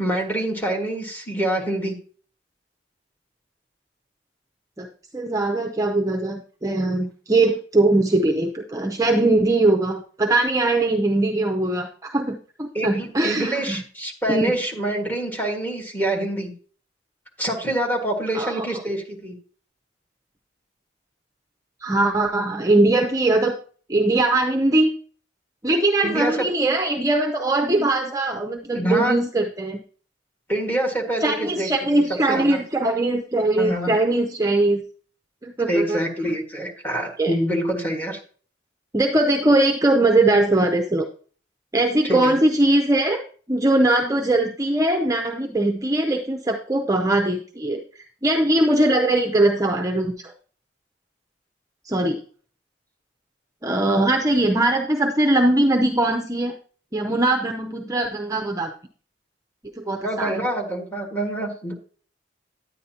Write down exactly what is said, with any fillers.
Mandarin, Chinese या हिंदी? सबसे ज्यादा क्या बोला जाता है हम, ये तो मुझे भी नहीं पता, शायद हिंदी होगा, पता नहीं यार, नहीं हिंदी क्यों होगा। इंग्लिश, स्पेनिश, मैंड्रीन, चाइनीज या हिंदी? सबसे ज्यादा पॉपुलेशन किस देश की थी? हाँ इंडिया की, मतलब इंडिया, हाँ हिंदी, लेकिन यार इंडिया जरूरी से नहीं है ना, इंडिया में तो और भी भाषा मतलब लोग हाँ यूज करते हैं। इंडिया से पहले किस चाइनीज देश की थी चाइनीज सबसे ज्यादा? चाइनीज चाइनीज चाइनीज हाँ चाइनीज चाइनीज एग्जैक्टली एग्जैक्टली बिल्कुल सही यार। देखो देखो, एक मजेदार सवाल है, सुनो। ऐसी ठीक कौन है। सी चीज है जो ना तो जलती है ना ही बहती है लेकिन सबको बहा देती है? यार ये मुझे लग रहा है ये गलत सवाल है, रुक सॉरी। अच्छा, ये भारत में सबसे लंबी नदी कौन सी है? यमुना, ब्रह्मपुत्र, गंगा, गोदावरी? ये तो बहुत हाँ, आसान है। गंगा गंगा गंगा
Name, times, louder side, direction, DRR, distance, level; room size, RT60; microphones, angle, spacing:
voice 1, 0.0-1.9 12.7-16.5 17.4-19.4 26.0-26.3 28.7-29.1 30.5-32.0 32.3-32.6 33.6-33.9 35.7-38.2 42.0-42.3 60.0-61.7, right 1 dB, 10° left, -1 dB, 1.7 m, -26 dB
voice 2, 5.1-13.8 14.3-14.6 18.3-18.8 21.8-23.6 23.9-24.9 25.6-29.8 31.2-34.8 35.4-36.3 37.2-37.4 38.9-41.1 41.7-43.2 43.5-50.3 51.8-52.2 53.6-56.5 56.9-58.7 59.8-60.4, right 2 dB, 20° right, 2 dB, 0.5 m, -21 dB
10.0 x 9.1 x 2.8 m, 0.43 s
head